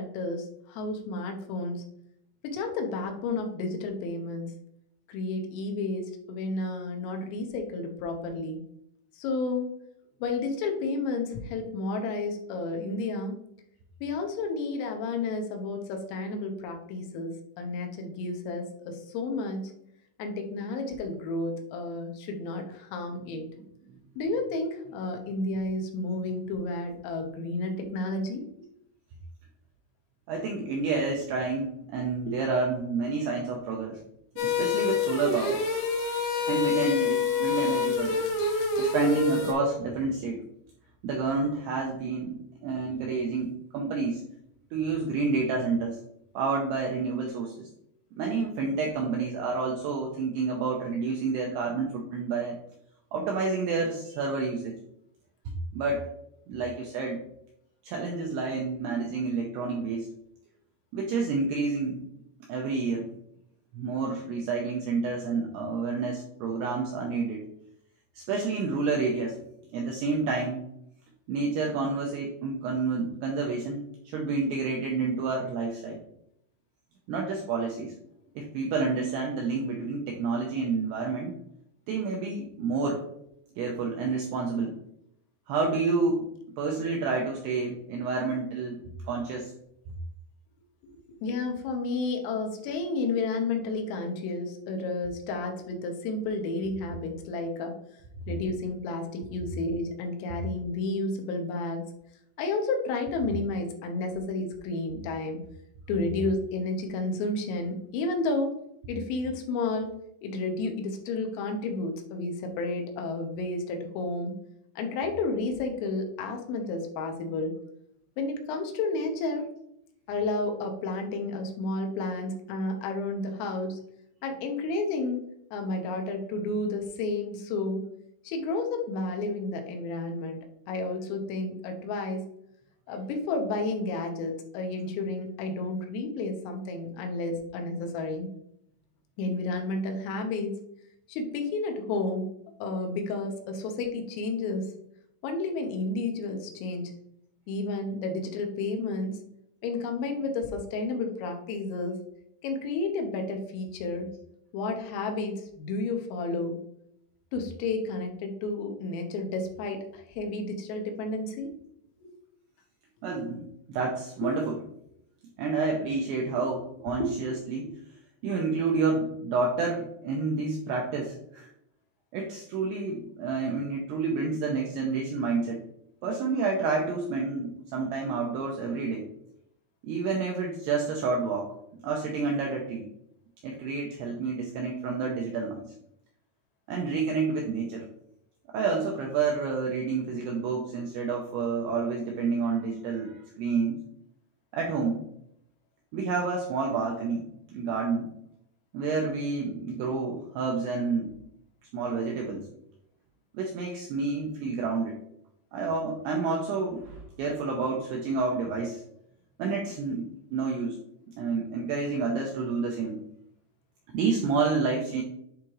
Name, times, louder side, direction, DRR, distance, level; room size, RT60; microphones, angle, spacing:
voice 1, 0.0-1.8 2.4-4.5 5.1-8.6 9.1-9.7 10.2-13.4 14.0-19.6 20.2-23.5 24.2-28.5 32.3-32.4 91.2-97.7 98.3-101.8 102.4-105.4 105.9-108.5 108.9-109.9 110.2-114.3 114.8-117.6 118.2-119.5 120.1-123.8 124.2-127.8 128.3-130.4 130.7-132.2 132.9-138.3 139.2-140.5 141.1-142.3 142.6-144.7 145.2-146.9 147.5-149.2 149.6-152.0 152.4-154.1 154.5-156.6 157.3-161.5 162.0-162.1 164.2-164.3 166.3-166.5 167.0-167.4, left 3 dB, 85° left, 3 dB, 3.6 m, -31 dB
voice 2, 30.3-34.0 34.4-35.6 36.5-38.2 38.8-40.4 41.0-44.2 44.7-46.0 46.3-47.7 48.2-52.6 53.1-54.8 55.7-56.0 56.5-57.2 57.8-60.1 60.9-62.1 62.5-63.1 63.7-67.5 68.2-69.4 69.7-70.6 71.3-76.0 77.1-77.9 78.4-81.3 81.9-83.0 83.6-84.8 85.5-86.3 86.6-89.5 163.0-164.6 165.4-167.7 168.2-171.5 172.1-175.6 176.0-179.1 179.8-181.5 181.8-182.9 183.4-185.7 186.7-187.9 188.5-193.8 194.5-195.0 195.9-198.1 198.7-201.1 201.7-202.5 203.3-205.0 205.5-208.8 209.4-210.8 211.2-213.0 213.9-215.0, right 4 dB, 90° right, 1 dB, 2.4 m, -29 dB
sound 1, 34.4-39.5, left 5 dB, 70° left, 3.4 m, -27 dB
10.5 x 3.7 x 3.1 m, 0.74 s
omnidirectional pair, 5.7 m